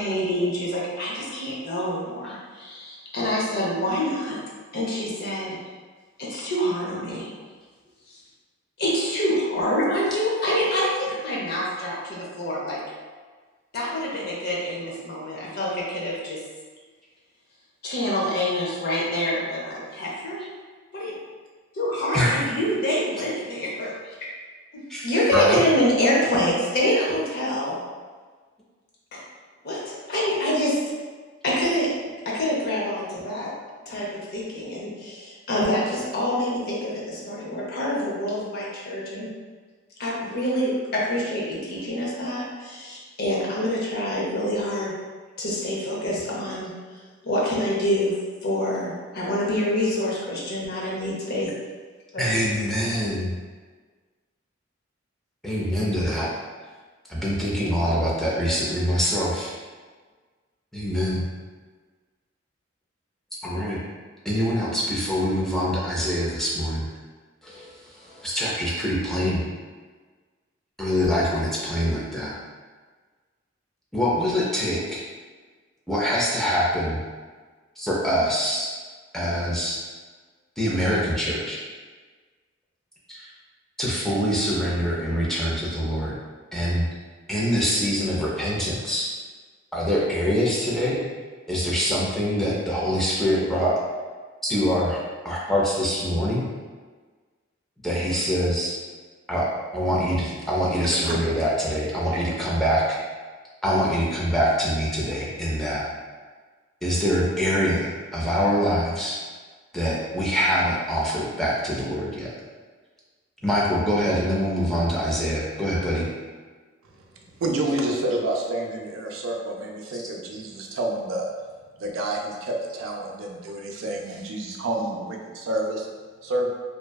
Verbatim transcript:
Katie, and she's like, I just can't go anymore. And I said, why not? And she said, it's too hard on me. It's too hard on you? I mean, I think my mouth dropped to the floor. Like, that would have been a good Amos moment. I felt like I could have just channeled Amos right there. But like, Heifer, what are you, too hard on you? They live there. You're going to get in an airplane, stay in a hotel. What? I, I just, I couldn't, I couldn't grab onto that type of thinking. And um, that just all made me think of it this morning. We're part of a worldwide church, and I really appreciate you teaching us that. And I'm going to try really hard to stay focused on what can I do for, I want to be a resource Christian, not a needs-based. Amen. Amen to that. I've been thinking a lot about that recently myself. Amen. All right. Anyone else before we move on to Isaiah this morning? This chapter is pretty plain. I really like when it's plain like that. What will it take? What has to happen for us as the American church to fully surrender and return to the Lord? And in this season of repentance, are there areas today? Is there something that the Holy Spirit brought to our, our hearts this morning that he says, I, I want you to, I want you to surrender that today. I want you to come back. I want you to come back to me today in that. Is there an area of our lives that we haven't offered back to the Lord yet? Michael, go ahead, and then we'll move on to Isaiah. Go ahead, buddy. What Julie just said about staying in the inner circle made me think of Jesus telling the, the guy who kept the talent and didn't do anything, and Jesus calling him a wicked servant. servant.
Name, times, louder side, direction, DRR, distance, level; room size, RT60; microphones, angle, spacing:
voice 1, 0.0-4.4 4.7-5.6 6.2-7.3 8.1-8.2 8.8-12.8 13.7-16.4 17.8-20.5 20.9-21.2 21.7-24.1 25.0-27.8 29.1-29.2 29.6-30.8 31.4-31.9 32.3-33.5 33.9-39.3 40.0-44.9 45.4-46.7 47.2-48.1 48.4-51.5 52.1-52.3, left 1 dB, 50° left, -5 dB, 0.6 m, -26 dB
voice 2, 25.3-25.6 52.2-53.3 55.4-56.3 57.1-59.5 60.7-61.3 63.4-63.8 64.2-66.9 67.4-67.7 68.0-69.4 70.8-72.3 73.9-75.0 75.9-77.0 77.8-78.7 79.1-79.8 80.6-81.6 83.1-83.3 83.8-86.2 86.5-86.9 87.3-89.1 89.7-91.0 91.5-93.8 94.4-95.0 95.2-96.5 97.8-98.8 99.3-99.4 99.7-103.0 103.6-105.9 106.8-109.2 109.7-112.3 113.4-116.1, equal, ahead, -6 dB, 0.5 m, -24 dB
voice 3, 117.4-121.3 121.8-125.9 126.2-126.5, right 1 dB, 75° right, 1 dB, 0.4 m, -28 dB
2.6 x 2.2 x 2.2 m, 1.4 s
head